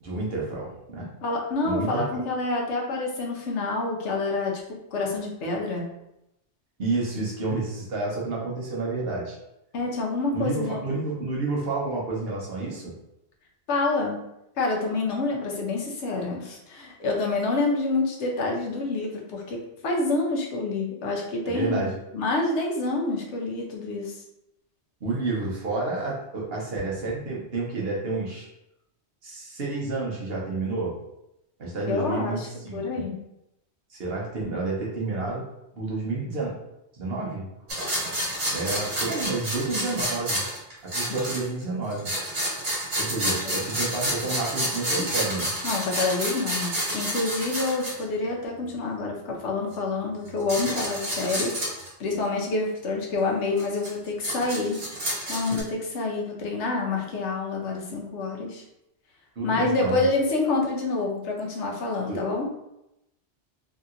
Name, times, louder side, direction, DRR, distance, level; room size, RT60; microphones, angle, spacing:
voice 1, 0.0-1.1 1.6-2.2 6.8-9.4 10.3-13.0 21.4-21.9 25.0-28.5 29.2-31.0 31.6-33.0 33.9-35.5 35.7-36.6 37.0-37.8 38.5-40.4 40.8-42.1 43.0-45.5 59.4-60.1 62.1-62.2, right 3 dB, 60° right, -3 dB, 1.1 m, -30 dB
voice 2, 1.2-5.9 9.7-10.8 13.7-14.2 14.6-21.9 22.1-24.1 31.8-33.2 45.6-51.6 52.0-54.9 55.3-58.6 59.4-62.5, left 3 dB, 85° left, 0 dB, 1.0 m, -27 dB
sound 1, 37.7-41.6 41.9-48.0 49.7-49.8 50.3-51.9 53.6-55.6, right 1 dB, 85° right, 1.6 m, -29 dB
3.2 x 2.8 x 2.5 m, 0.85 s
omnidirectional pair, 1.1 m